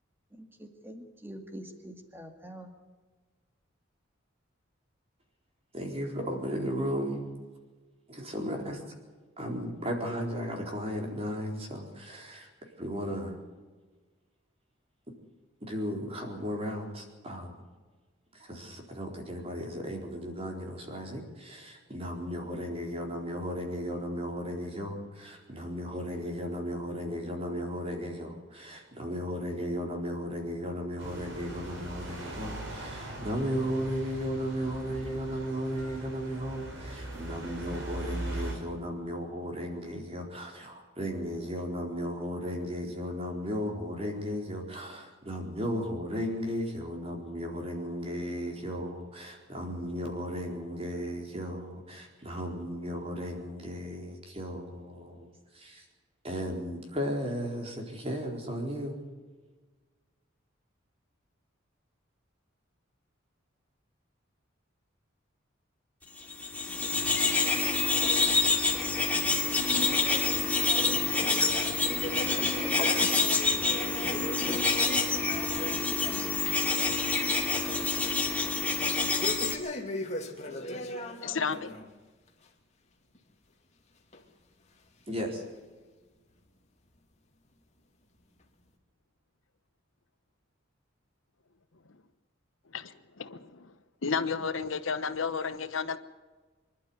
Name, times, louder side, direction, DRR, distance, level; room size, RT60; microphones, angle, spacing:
voice 1, 0.4-2.7, equal, 10° right, 5 dB, 2.2 m, -45 dB
voice 2, 5.7-7.3 8.1-8.8 9.4-12.5 12.8-13.4 15.1-15.2 15.6-17.6 18.3-55.9 56.2-59.0 85.1-85.4, equal, 30° right, 2 dB, 4.2 m, -35 dB
sound 1, 31.0-38.6, right 1 dB, 70° right, 5.7 m, -40 dB
sound 2, 66.3-79.5, left 3 dB, 10° left, 2.7 m, -27 dB
sound 3, 69.2-76.8 77.1-77.4 77.8-77.9 79.2-81.9 82.3-82.5 83.1-83.2 84.1-84.2 85.0-85.1, left 1 dB, 35° left, 2.5 m, -39 dB
voice 3, 81.2-81.7 92.7-93.7 94.0-96.0, left 5 dB, 75° left, 11 dB, 1.0 m, -32 dB
25.5 x 11.5 x 9.5 m, 1.3 s
head